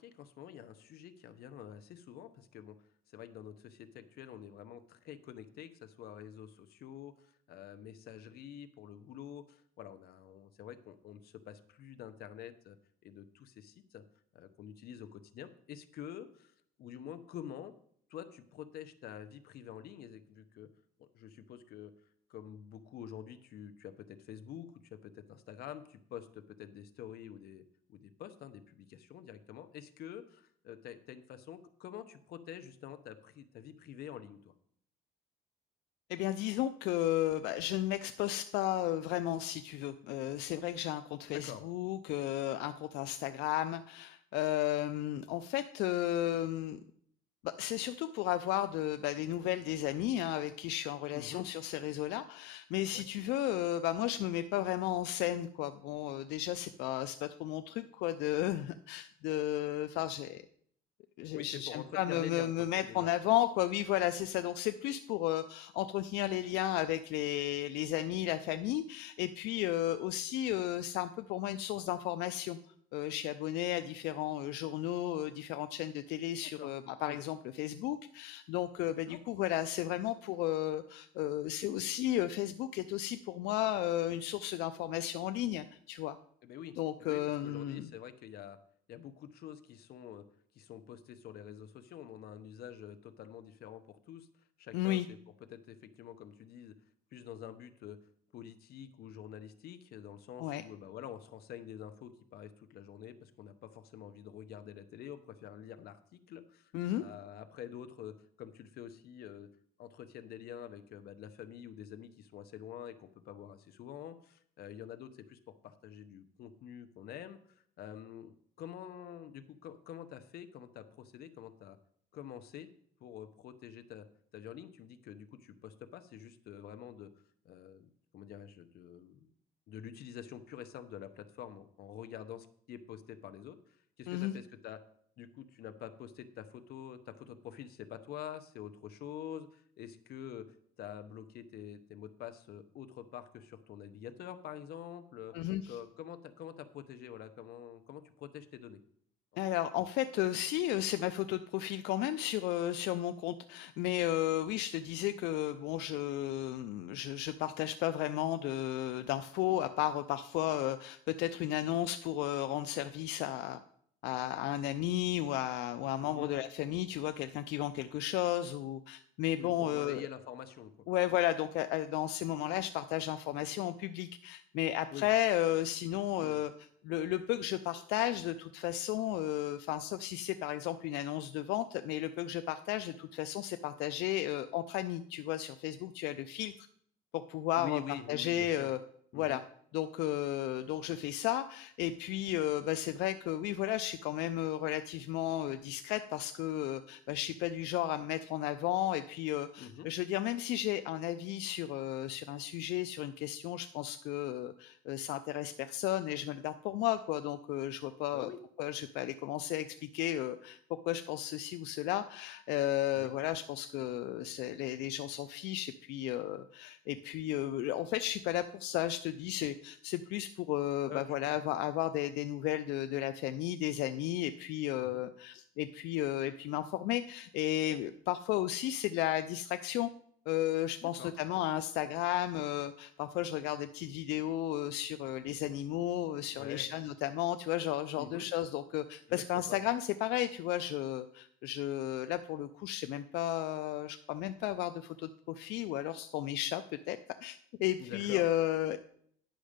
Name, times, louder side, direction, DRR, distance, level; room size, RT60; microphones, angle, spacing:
voice 1, 0.0-2.8 3.1-12.8 13.0-14.0 14.3-16.5 16.8-17.7 18.1-20.7 21.0-21.9 22.3-27.6 27.9-34.5 41.3-41.6 51.1-51.5 52.9-53.1 61.3-63.1 76.4-76.7 77.1-77.2 79.1-79.2 86.4-88.6 88.9-90.2 90.5-94.3 94.6-95.2 95.5-96.8 97.1-98.0 98.3-106.7 107.0-109.5 109.8-117.4 117.8-121.8 122.1-122.7 123.0-124.1 124.3-127.1 127.4-129.3 129.7-133.6 134.0-134.8 135.2-140.5 140.8-145.3 145.7-148.8 166.0-166.3 169.4-170.9 174.9-175.1 176.2-176.4 187.6-188.7 189.1-189.4 199.6-199.9 208.1-208.4 212.9-213.1 220.9-221.0 221.4-221.5 224.8-225.0 230.8-231.1 236.3-236.7 238.0-238.3 239.1-239.2 239.5-239.6 247.8-248.2, left 10 dB, 65° left, 9 dB, 0.9 m, -47 dB
voice 2, 36.1-46.8 47.4-60.4 61.2-72.6 72.9-86.2 86.8-87.9 94.7-95.1 100.4-100.6 106.7-107.0 134.1-134.3 145.3-145.8 149.4-163.6 164.0-170.1 170.9-176.5 176.8-186.7 187.1-187.8 188.1-188.8 189.1-189.4 189.7-208.3 208.6-210.6 210.8-229.9 230.3-248.8, left 14 dB, 90° left, 10 dB, 0.4 m, -34 dB
10.5 x 6.3 x 5.1 m, 0.63 s
cardioid pair, 110°, 17 cm